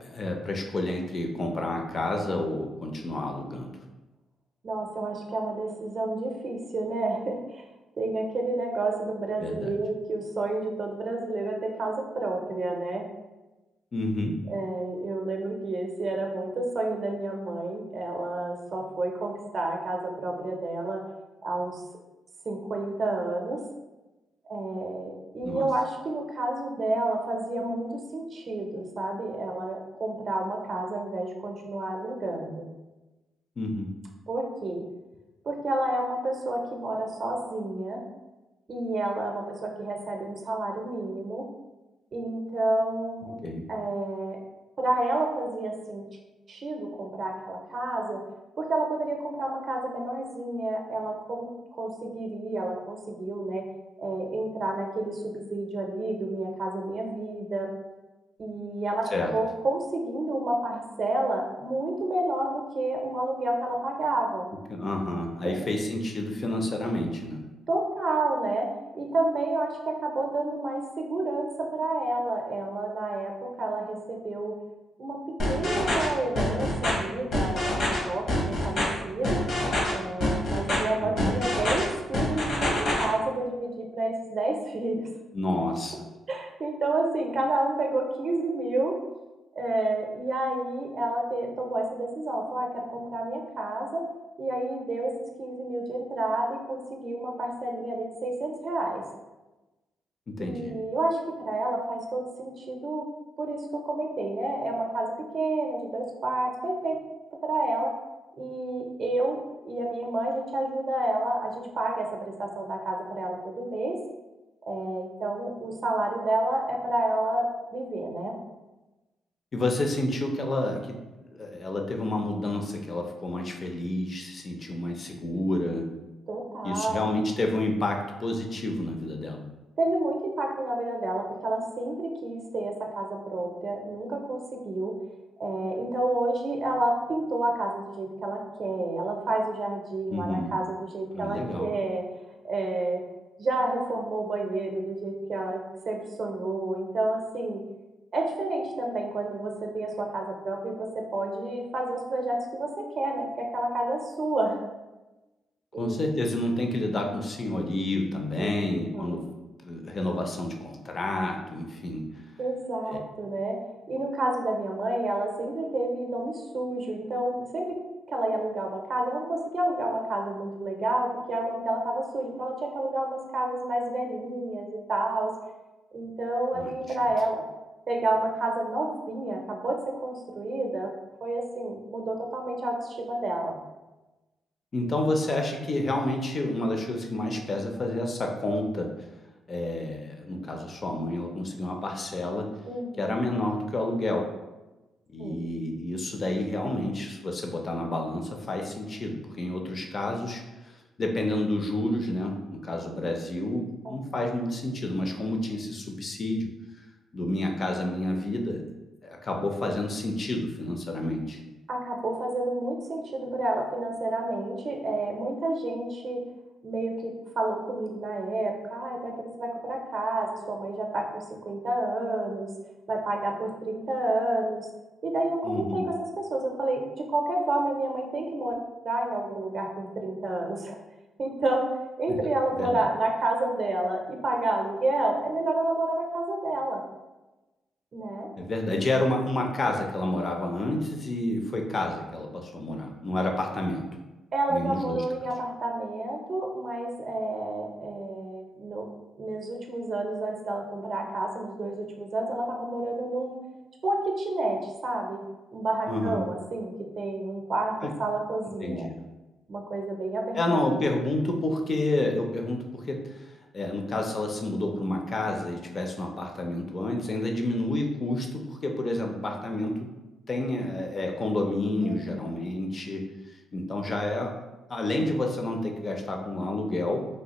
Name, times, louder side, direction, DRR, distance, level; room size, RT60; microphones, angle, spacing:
voice 1, 0.0-3.8 9.4-9.7 13.9-14.4 25.4-25.7 33.6-33.9 43.4-43.7 59.1-59.3 64.7-67.4 81.0-81.4 85.3-86.0 100.3-100.7 119.5-121.0 121.3-125.9 126.6-129.5 140.1-140.5 141.1-141.7 155.8-159.3 159.6-162.0 162.9-163.0 176.5-176.7 184.7-188.9 189.5-192.5 193.0-194.2 195.1-200.4 201.0-206.5 207.1-208.6 209.0-211.4 225.4-225.8 232.1-232.2 232.6-232.8 238.4-243.8 244.5-245.0 255.9-256.2 257.8-257.9 258.6-258.9 260.4-263.1 263.5-269.9 270.3-273.0 273.5-274.3 274.7-277.1, left 1 dB, 40° left, 3 dB, 0.4 m, -29 dB
voice 2, 4.6-7.6 8.0-13.0 14.5-21.0 21.4-21.8 22.5-23.6 24.5-32.7 34.3-34.8 35.4-38.0 38.7-41.4 42.1-43.4 43.7-44.4 44.8-46.0 46.5-48.2 48.6-51.5 51.8-53.6 54.0-57.7 58.4-64.5 65.4-65.7 67.7-68.7 68.9-73.3 73.6-74.6 75.0-75.2 75.5-79.4 79.9-85.1 86.3-89.0 89.5-94.1 94.4-95.1 95.4-99.0 100.4-103.0 103.4-107.0 107.4-107.9 108.4-114.0 114.7-117.5 117.7-118.3 126.3-127.0 129.8-134.9 135.4-142.0 142.4-143.0 143.4-147.6 148.1-154.6 155.7-156.0 158.4-159.3 162.4-163.6 163.9-167.7 168.0-175.3 175.9-177.4 177.9-180.9 181.2-183.6 192.7-193.0 195.2-195.3 203.8-204.0 211.7-216.2 216.6-222.5 222.9-224.7 225.0-228.6 228.8-230.8 231.2-231.7 232.0-236.8 237.9-238.3 244.3-248.9 249.2-253.4 253.8-255.2 255.5-258.9 259.5-260.6 271.8-272.2, right 2 dB, 50° right, 2 dB, 0.5 m, -30 dB
sound 1, 75.4-76.1 76.4-76.9 77.3-78.0 78.3-78.8 79.2-79.9 80.2-80.8 81.2-81.8 82.1-83.0, left 1 dB, 65° left, 0.9 m, -26 dB
3.1 x 2.4 x 2.8 m, 1.1 s
cardioid pair, 100°, 0 cm